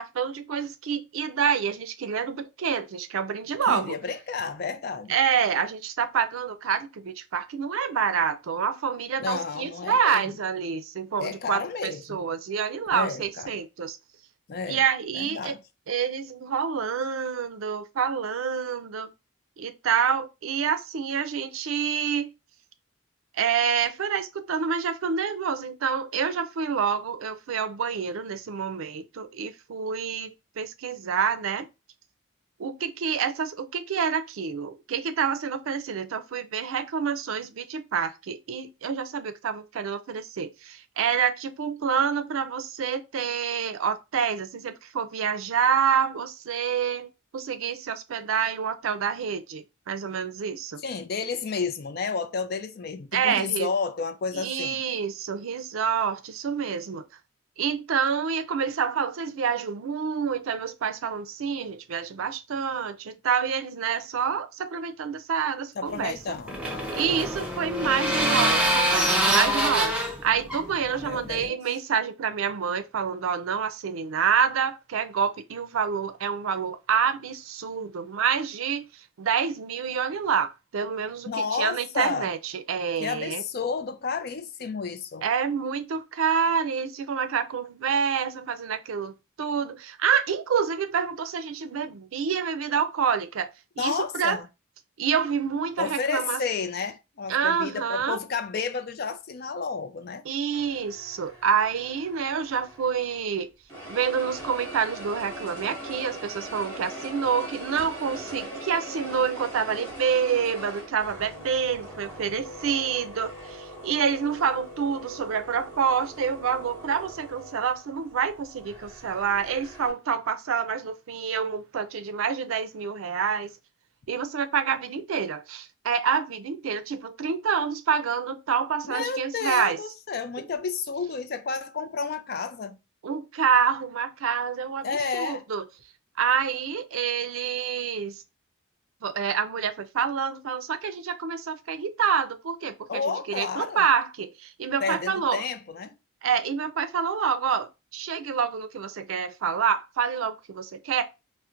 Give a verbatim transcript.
falando de coisas que e daí? A gente queria o brinquedo, a gente quer o brinde logo. Queria brincar, verdade. É, a gente está pagando caro, que o Beach Park não é barato. Uma família dá uns quinhentos reais ali, se for é de quatro mesmo. pessoas. E olha lá, é, os seiscentos. É, e aí, verdade. eles enrolando, falando e tal. E assim, a gente... É, foi lá escutando, mas já ficando nervoso. Então, eu já fui logo, eu fui ao banheiro nesse momento e fui pesquisar, né? O que que, essas, o que que era aquilo? O que que estava sendo oferecido? Então, eu fui ver reclamações Beach Park e eu já sabia o que estavam querendo oferecer. Era tipo um plano para você ter hotéis, assim, sempre que for viajar, você... conseguir se hospedar em um hotel da rede, mais ou menos isso? Sim, deles mesmo, né? O hotel deles mesmo. Tipo é, um resort, uma coisa assim. Isso, resort, isso mesmo. Então, e como eles estavam falando, vocês viajam muito, aí meus pais falando, sim, a gente viaja bastante e tal, e eles, né, só se aproveitando dessa, dessa conversa. E isso foi mais uma hora. Aí do banheiro eu já mandei mensagem para minha mãe falando, ó, não assine nada, porque é golpe, e o valor é um valor absurdo, mais de dez mil e olhe lá. Pelo menos o que Nossa, tinha na internet. É, que absurdo, caríssimo isso. É muito caro. Eles ficam naquela conversa, fazendo aquilo tudo. Ah, inclusive perguntou se a gente bebia bebida alcoólica. Nossa. Isso pra... E eu vi muita reclamação. Oferecer, né? Uma bebida para não ficar bêbado já assinar logo, né? Isso. Aí, né, eu já fui vendo nos comentários do Reclame Aqui, as pessoas falam que assinou, que não conseguiu, que assinou enquanto tava ali bêbado, tava bebendo, foi oferecido. E eles não falam tudo sobre a proposta e o valor. Para você cancelar, você não vai conseguir cancelar. Eles falam tal parcela, mas no fim é um montante de mais de dez mil reais. E você vai pagar a vida inteira. É a vida inteira. Tipo, trinta anos pagando tal passagem de quinhentos reais. Meu Deus do céu, muito absurdo isso. É quase comprar uma casa. Um carro, uma casa, é um absurdo. É. Aí, eles... É, a mulher foi falando, falando, só que a gente já começou a ficar irritado. Por quê? Porque oh, a gente queria claro. ir pro parque. E meu Perdendo pai falou... tempo, né? É, e meu pai falou logo, ó, chegue logo no que você quer falar, fale logo o que você quer.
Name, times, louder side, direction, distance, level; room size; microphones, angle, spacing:
voice 1, 0.0-4.0 5.1-14.0 14.7-15.5 15.9-19.1 19.6-22.3 23.3-31.7 32.6-50.8 53.1-53.7 54.3-57.0 57.6-66.1 66.9-78.9 79.2-83.4 85.2-93.5 93.8-94.4 95.0-96.4 97.3-98.2 100.3-103.5 103.9-123.5 124.1-129.8 130.4-130.5 133.0-135.7 136.2-138.2 139.0-145.4 146.2-151.0, right 7 dB, 85° right, 0.4 m, -27 dB
voice 2, 3.6-5.1 9.2-10.3 11.2-12.3 12.9-13.5 14.5-14.8 15.1-15.6 50.8-54.8 65.8-66.9 71.0-71.6 81.3-82.3 83.0-85.2 93.8-94.5 95.8-100.2 128.9-132.8 134.8-135.4 142.9-143.8 144.8-145.9, left 5 dB, 50° left, 0.4 m, -31 dB
Metal Door Creaking Closing, 65.9-71.5, equal, 5° right, 0.5 m, -25 dB
sound 1, 100.5-103.3 103.7-119.9, right 1 dB, 10° left, 1.7 m, -41 dB
5.6 x 2.1 x 2.4 m
head